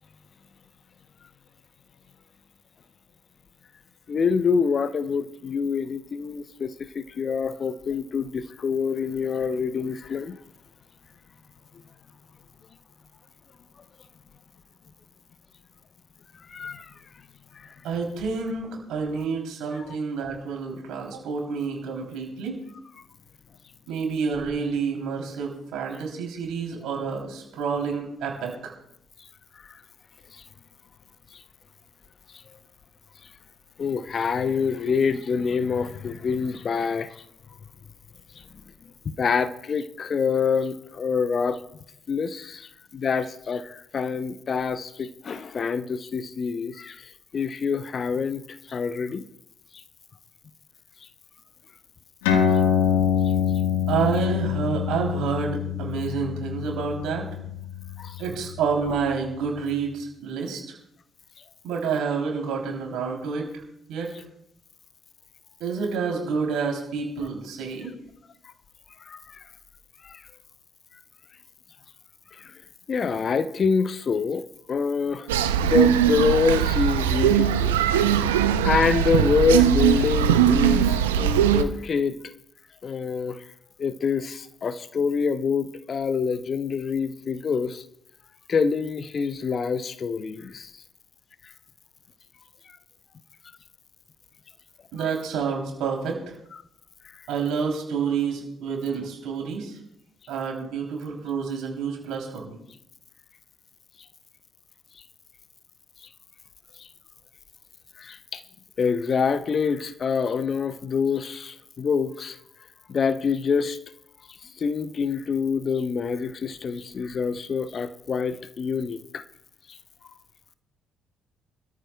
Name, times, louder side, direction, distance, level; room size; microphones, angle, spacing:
voice 1, 4.1-10.4 11.7-11.8 16.4-16.9 17.5-17.7 19.8-20.0 29.6-29.8 30.3-30.4 31.3-31.4 33.2-33.3 33.8-37.2 38.4-38.5 38.8-41.6 42.1-49.2 58.0-58.2 69.0-69.4 70.0-70.2 72.3-72.6 72.9-75.3 75.6-77.8 78.6-82.2 82.8-83.4 83.8-87.8 88.5-90.8 91.4-91.5 96.5-96.6 97.0-97.3 106.8-106.9 108.0-108.4 108.8-112.4 112.9-113.8 114.5-119.2 119.7-119.8, left 5 dB, 45° left, 0.7 m, -26 dB
voice 2, 17.8-22.6 23.9-28.7 53.9-57.2 58.2-60.8 61.6-63.6 63.9-64.1 65.6-67.9 94.9-96.4 97.3-99.8 100.3-102.6, right 5 dB, 65° right, 3.0 m, -29 dB
sound 1, 52.2-59.2, left 8 dB, 80° left, 1.4 m, -25 dB
sound 2, 75.3-81.6, right 10 dB, 85° right, 0.5 m, -20 dB
26.0 x 13.5 x 2.2 m
hypercardioid pair, 45°, 0 cm